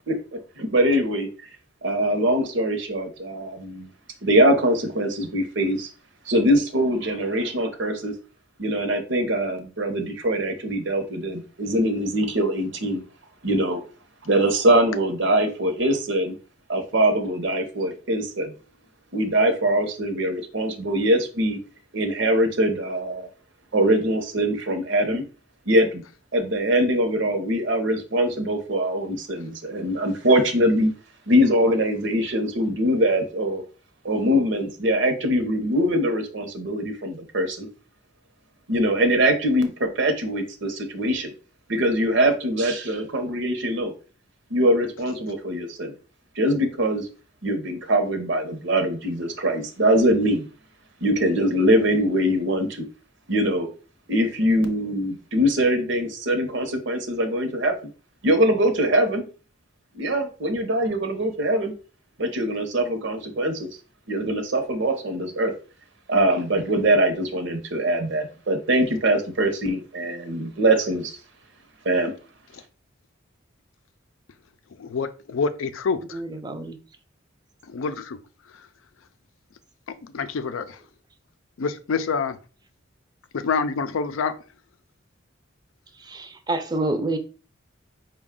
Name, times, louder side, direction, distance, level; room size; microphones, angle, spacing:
voice 1, 0.1-1.3 1.8-3.9 4.2-5.9 6.3-8.1 8.6-13.0 13.4-13.8 14.2-16.4 16.7-18.5 19.1-21.6 21.9-23.3 23.7-25.2 25.7-26.0 26.3-30.9 31.3-33.6 34.0-37.7 38.7-41.3 41.7-43.9 44.5-45.9 46.4-47.1 47.4-50.4 51.0-52.9 53.3-53.7 54.1-57.7 58.2-59.3 59.9-61.7 62.2-63.7 64.1-65.5 66.1-71.1 71.8-72.1, right 1 dB, 65° right, 0.8 m, -22 dB
voice 2, 74.8-76.2 77.7-78.2 80.0-80.8 81.6-82.4 83.3-84.3, left 5 dB, 85° left, 0.4 m, -27 dB
voice 3, 76.1-76.8 86.0-87.2, right 2 dB, 20° right, 0.4 m, -28 dB
4.9 x 2.2 x 3.6 m
head